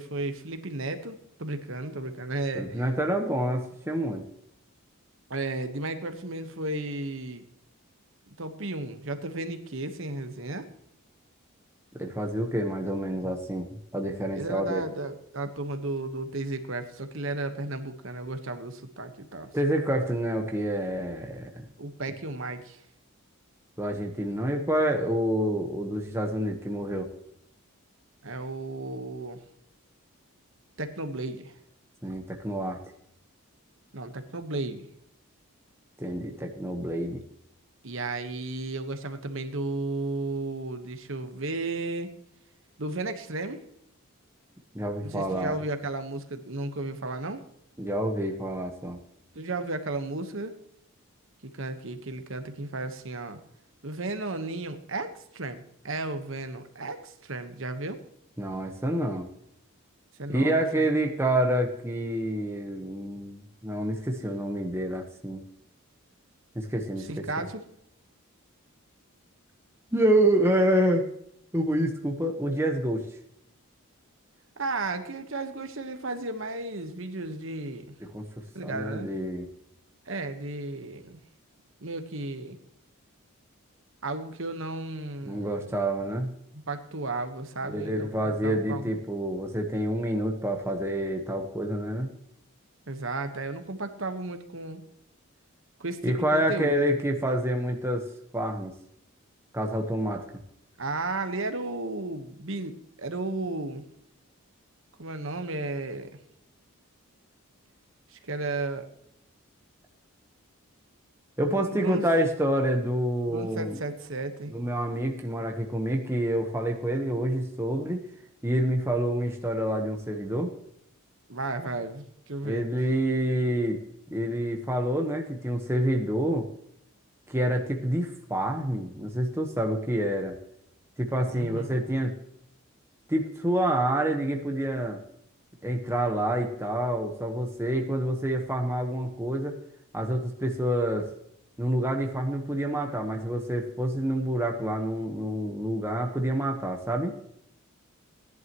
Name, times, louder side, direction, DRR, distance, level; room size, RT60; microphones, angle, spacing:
voice 1, 0.0-2.8 5.3-7.5 8.3-10.7 14.4-19.5 21.8-22.8 28.2-29.4 30.8-31.5 33.9-34.9 37.8-42.1 42.8-43.6 45.0-47.4 49.3-50.6 51.4-53.4 53.8-58.0 60.2-60.9 67.1-67.6 74.6-77.9 78.5-79.1 80.1-81.1 81.8-82.6 84.0-85.6 86.5-88.1 88.4-88.9 92.9-94.8 95.8-96.9 100.8-103.8 105.0-106.1 108.1-108.8 111.7-112.0 113.3-114.5 121.3-122.7 131.3-131.7, right 2 dB, 60° right, 8 dB, 1.3 m, -34 dB
voice 2, 2.5-4.2 11.9-14.8 19.5-21.6 23.8-27.1 32.0-32.8 36.0-37.2 44.7-45.6 47.8-49.0 58.4-59.3 60.3-65.4 66.5-67.3 69.9-71.0 71.5-73.0 78.1-78.2 78.6-79.5 85.2-86.3 87.6-92.1 96.0-98.1 98.3-98.7 99.5-100.2 111.4-113.8 114.5-118.0 118.4-120.5 122.4-123.8 124.1-126.5 127.3-130.4 131.0-132.1 133.1-135.0 135.6-139.6 139.9-141.1 141.6-147.1, right 1 dB, 10° right, 2 dB, 1.1 m, -27 dB
17.0 x 11.0 x 3.1 m, 0.74 s
head